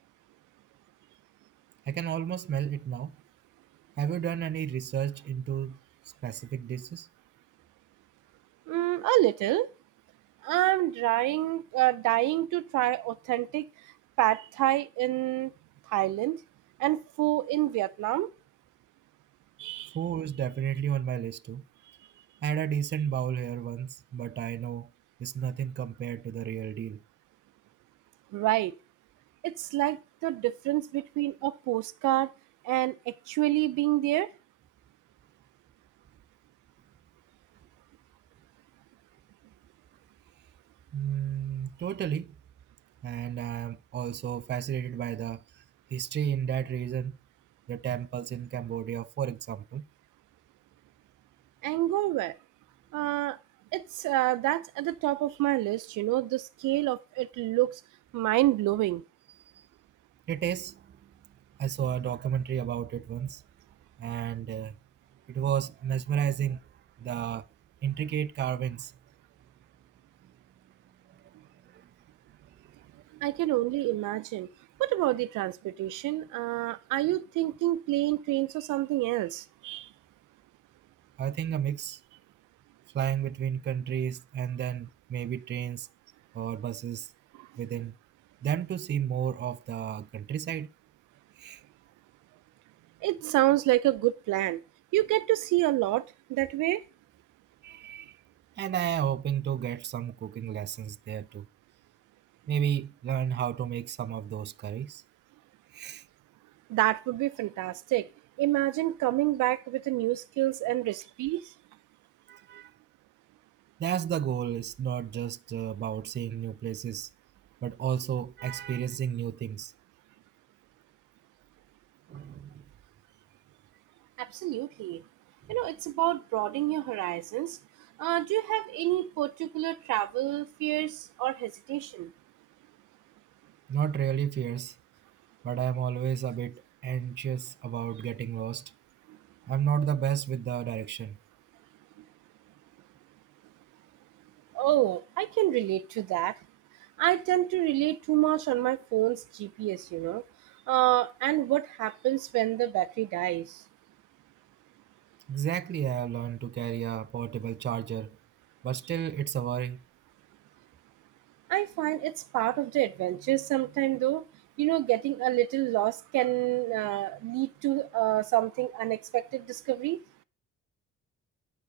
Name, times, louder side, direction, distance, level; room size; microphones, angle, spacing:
voice 1, 1.9-3.2 4.0-5.8 6.2-7.1 19.9-24.9 25.2-27.0 40.9-42.4 43.0-45.6 45.9-47.2 47.7-49.8 59.5-59.7 60.3-61.0 61.6-63.4 64.0-64.8 65.3-66.7 67.0-67.5 67.8-68.9 71.1-71.3 71.6-71.9 81.2-82.0 82.9-85.9 86.3-87.1 87.6-87.9 88.4-90.7 91.4-91.6 97.6-98.2 98.6-101.5 102.5-105.0 105.7-106.0 112.3-112.7 113.8-117.1 117.6-119.7 122.1-122.6 133.7-134.8 135.4-138.7 139.5-141.2 155.3-158.2 158.6-159.8, right 9 dB, 35° right, 0.5 m, -32 dB
voice 2, 8.7-9.7 10.4-13.6 14.2-15.5 15.9-16.4 16.8-18.3 19.6-20.0 28.3-28.7 29.4-32.3 32.6-33.0 33.3-34.3 51.6-52.4 52.9-53.4 53.7-57.8 58.1-59.0 73.2-74.5 74.8-79.9 93.0-94.6 94.9-96.0 96.3-96.8 106.7-108.1 108.4-111.4 124.2-125.0 125.5-127.6 128.0-132.1 144.5-146.4 147.0-150.2 150.7-153.6 161.5-164.2 164.6-170.0, right 17 dB, 85° right, 0.6 m, -27 dB
9.5 x 4.7 x 6.4 m
cardioid pair, 90°, 30 cm